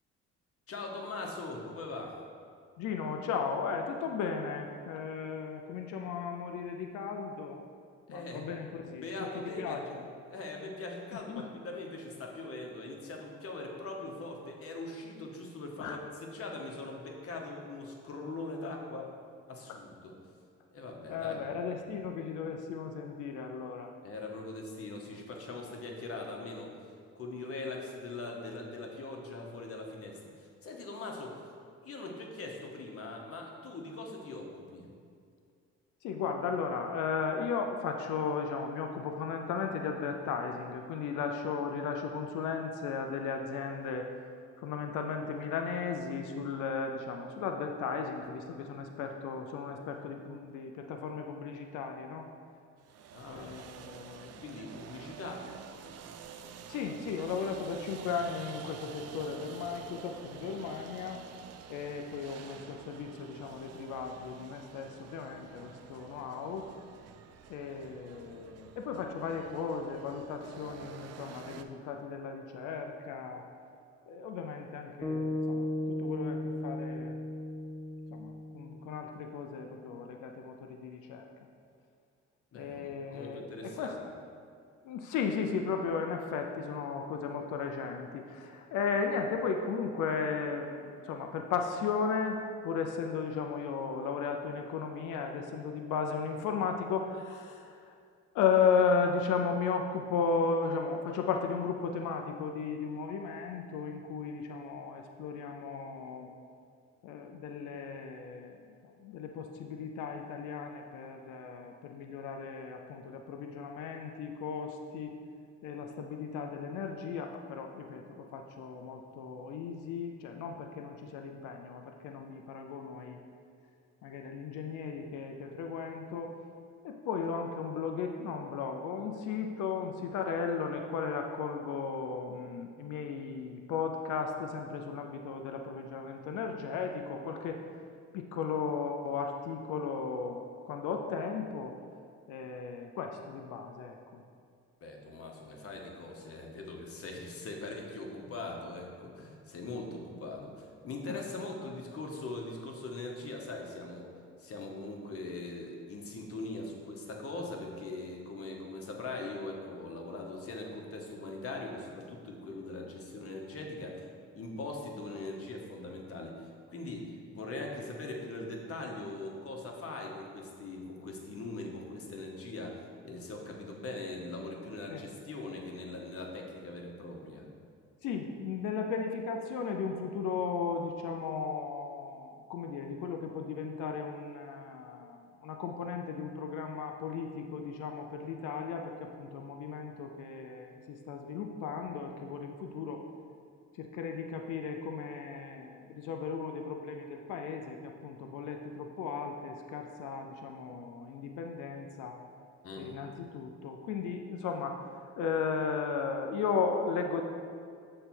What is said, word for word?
Ciao Tommaso, come va? Gino, ciao, eh, tutto bene? Eh, cominciamo a morire di caldo, ma va bene Eh, così. Tu, beato ti te piace? che... Eh, a me piace il caldo, ma qui da me invece sta piovendo. È iniziato a piovere proprio forte. Ero uscito giusto per fare una passeggiata e mi sono beccato uno scrollone d'acqua assurdo. E vabbè, Eh, beh, dai, era destino che ci dovessimo sentire allora. era proprio destino. Sì, ci facciamo sta chiacchierata, almeno con il relax della, della- della pioggia fuori dalla finestra. Senti Tommaso, io non ti ho chiesto prima, ma tu di cosa ti occupi? Sì, guarda, allora, eh, io faccio, diciamo, mi occupo fondamentalmente di advertising, quindi lascio- rilascio consulenze a delle aziende fondamentalmente milanesi sul, eh, diciamo, sull'advertising, visto che sono esperto, sono un esperto di, pu- di piattaforme pubblicitarie, no? Ah, e quindi pubblicità. Sì, sì, ho lavorato per cinque anni in questo settore per Microsoft in Germania e poi ho questo servizio, diciamo, dei privati di me stesso, ovviamente, questo know-how e, e poi faccio varie cose, valutazioni, insomma, dei risultati della ricerca e ovviamente anche, insomma, tutto quello che ha a che fare, insomma, con, con altre cose proprio legate ai motori di ricerca. Beh, molto E, e questo, interessante. sì, sì, sì, proprio in effetti sono cose molto recenti. E niente, poi comunque, insomma, per passione, pur essendo, diciamo, io laureato in economia ed essendo di base un informatico, eh, diciamo, mi occupo, diciamo, faccio parte di un gruppo tematico di, di un movimento in cui, diciamo, esploriamo eh, delle, delle possibilità italiane per, eh, per migliorare appunto gli approvvigionamenti, i costi e la stabilità dell'energia, però ripeto, lo faccio molto easy, cioè non perché non ci sia l'impegno, ma perché non mi paragono ai magari agli ingegneri che, che frequento e poi ho anche un blog, no un blog, ho un sito, un sitarello nel quale raccolgo mh, i miei podcast sempre sull'ambito dell'approvvigionamento energetico, qualche piccolo articolo quando ho tempo, e questo di base, ecco. Beh, Tommaso, ne fai di cose, eh. Vedo che sei, sei parecchio occupato, ecco, sei molto occupato. Mi interessa molto il discorso, il discorso dell'energia, sai, siamo, siamo comunque in sintonia su questa cosa perché, come, come saprai, io ecco, ho lavorato sia nel contesto umanitario che soprattutto in quello della gestione energetica in posti dove l'energia è fondamentale. Quindi vorrei anche sapere più nel dettaglio cosa fai con questi, con questi numeri, con questa energia e se ho capito bene lavori più nella Sì. gestione che nella, nella tecnica vera e propria. Sì, nella pianificazione di un futuro, diciamo, come dire, di quello che può diventare un, eh, una componente di un programma politico, diciamo, per l'Italia, perché appunto è un movimento che si sta sviluppando e che vuole in futuro cercare di capire come risolvere uno dei problemi del paese, che è appunto bollette troppo alte, scarsa, diciamo, indipendenza Mm. innanzitutto. Quindi, insomma, eh, io leggo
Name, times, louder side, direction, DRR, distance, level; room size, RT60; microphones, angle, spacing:
voice 1, 0.7-2.2 8.1-8.5 9.0-10.0 10.3-19.1 19.5-20.1 20.7-21.4 24.0-26.7 27.1-31.4 31.8-34.9 53.1-53.5 54.4-55.5 82.5-84.0 144.8-154.1 154.4-164.1 164.3-177.5 202.6-202.9, left 2 dB, 50° left, 1 dB, 1.0 m, -41 dB
voice 2, 2.8-7.6 8.1-9.3 9.6-10.0 11.3-11.4 15.8-16.0 19.7-19.8 21.1-23.9 36.0-44.1 44.6-52.3 53.2-54.4 56.7-61.2 61.7-66.7 67.5-73.4 74.1-77.1 78.1-81.3 82.5-84.0 84.8-97.9 98.3-106.3 107.0-108.6 109.0-115.2 115.6-123.2 124.0-126.3 126.8-137.6 138.1-140.4 140.6-141.7 142.3-144.2 151.1-151.2 174.9-175.0 178.0-193.0 193.7-202.2 202.8-204.8 205.2-207.2, left 5 dB, 80° left, 4 dB, 0.5 m, -35 dB
sound 1, 52.8-71.6, right 7 dB, 55° right, 0.4 m, -49 dB
sound 2, 75.0-79.4, left 2 dB, 5° left, 0.5 m, -36 dB
6.8 x 3.2 x 4.4 m, 2.3 s
cardioid pair, 90°, 30 cm